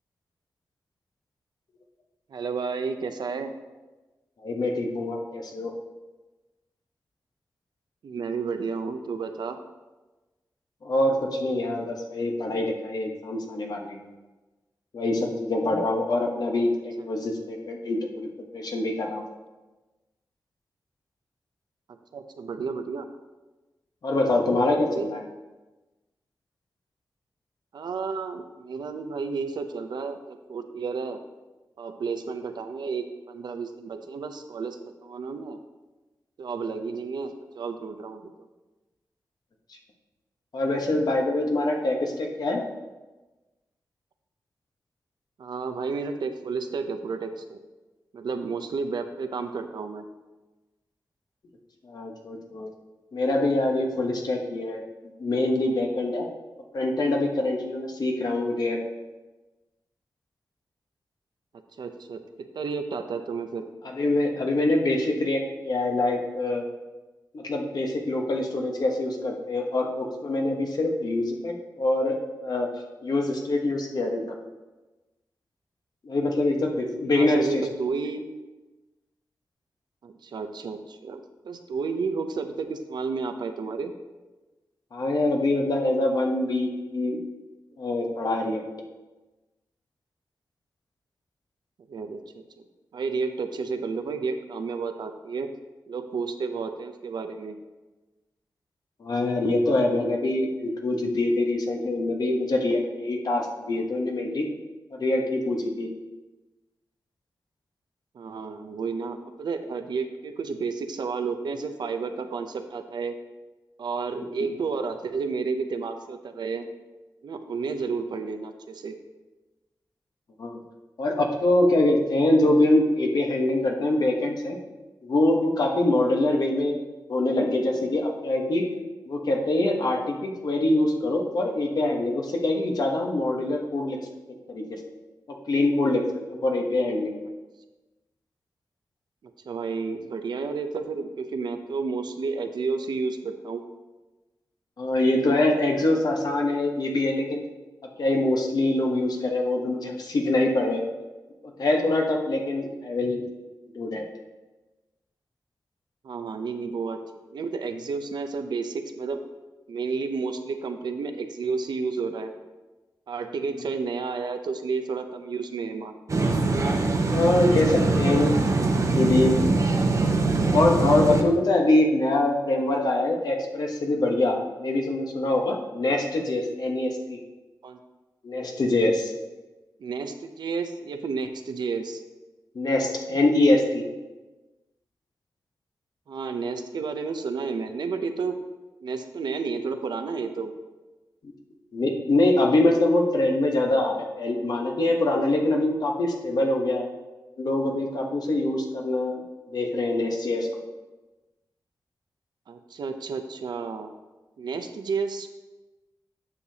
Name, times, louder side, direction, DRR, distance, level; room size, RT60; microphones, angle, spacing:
voice 1, 2.3-3.5 8.0-9.6 17.0-17.1 22.1-23.1 24.8-25.1 27.7-31.2 31.8-35.6 36.4-38.2 45.4-47.6 48.1-50.0 61.8-63.6 77.1-78.3 80.0-83.9 91.9-92.4 92.9-95.5 95.9-97.6 108.1-113.1 113.8-116.7 117.2-119.0 139.5-143.6 156.0-157.0 157.3-159.2 159.7-162.3 163.1-165.9 177.6-177.8 179.8-182.0 186.1-188.4 188.8-190.5 202.5-203.9 204.4-205.3, right 4 dB, 85° right, 7 dB, 0.6 m, -31 dB
voice 2, 4.4-5.7 10.8-14.0 14.9-19.2 24.0-25.2 40.5-42.6 51.9-52.7 53.1-54.8 55.2-56.2 56.7-58.8 63.8-66.6 67.3-72.2 72.4-72.7 73.0-74.2 76.0-77.6 84.9-87.2 87.8-88.6 99.0-104.5 104.9-105.9 114.2-114.3 120.4-120.6 121.0-124.6 125.0-126.8 127.1-128.7 129.1-134.0 134.5-134.6 135.5-136.0 136.3-137.2 144.8-147.4 148.0-150.8 151.6-153.2 153.7-154.0 167.0-168.3 168.9-169.3 170.5-177.2 178.2-179.1 182.5-183.8 191.7-196.9 197.4-199.2 199.5-200.6, left 2 dB, 65° left, 1 dB, 1.2 m, -24 dB
sound 1, 166.1-171.2, right 3 dB, 45° right, 0.8 m, -23 dB
9.6 x 6.6 x 2.8 m, 1.1 s
wide cardioid pair, 75°, 7 cm